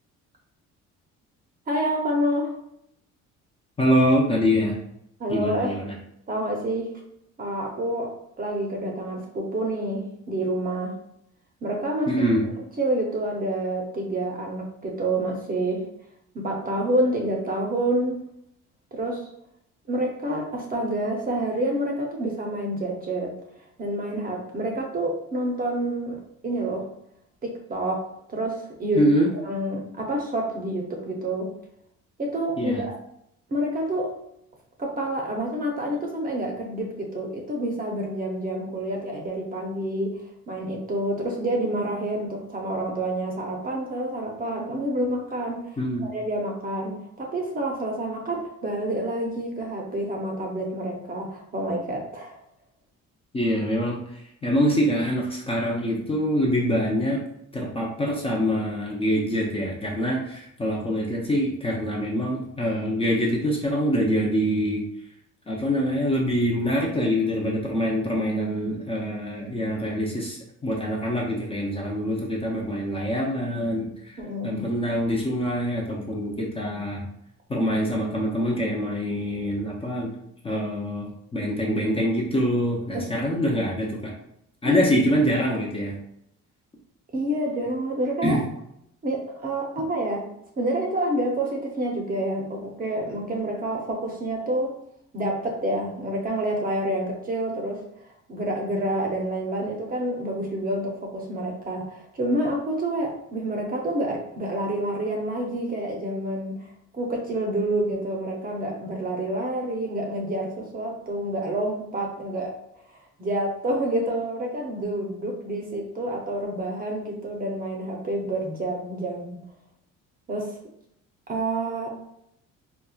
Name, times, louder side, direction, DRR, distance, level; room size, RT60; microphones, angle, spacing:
voice 1, 1.7-2.5 5.2-5.7 6.3-6.9 7.4-10.9 11.6-12.1 12.8-15.8 16.3-18.2 18.9-19.3 19.9-23.3 23.8-26.8 27.4-29.1 29.4-31.5 32.2-32.9 33.5-34.1 34.8-40.2 40.5-45.7 46.0-52.4 74.2-74.6 82.9-83.1 84.6-84.8 87.1-88.4 89.0-90.2 90.6-94.7 95.1-97.8 98.3-106.6 106.9-112.5 112.9-119.4 120.3-120.6 121.3-121.9, right 1 dB, 30° right, 1 dB, 0.7 m, -28 dB
voice 2, 3.8-4.8 5.3-6.0 12.1-12.4 28.9-29.3 32.6-32.8 45.8-46.1 53.3-57.2 57.5-64.8 65.5-77.1 77.5-80.1 80.4-84.1 84.6-86.0 88.2-88.4, equal, 20° left, -2 dB, 0.5 m, -25 dB
4.2 x 2.3 x 2.3 m, 0.75 s
cardioid pair, 125°, 31 cm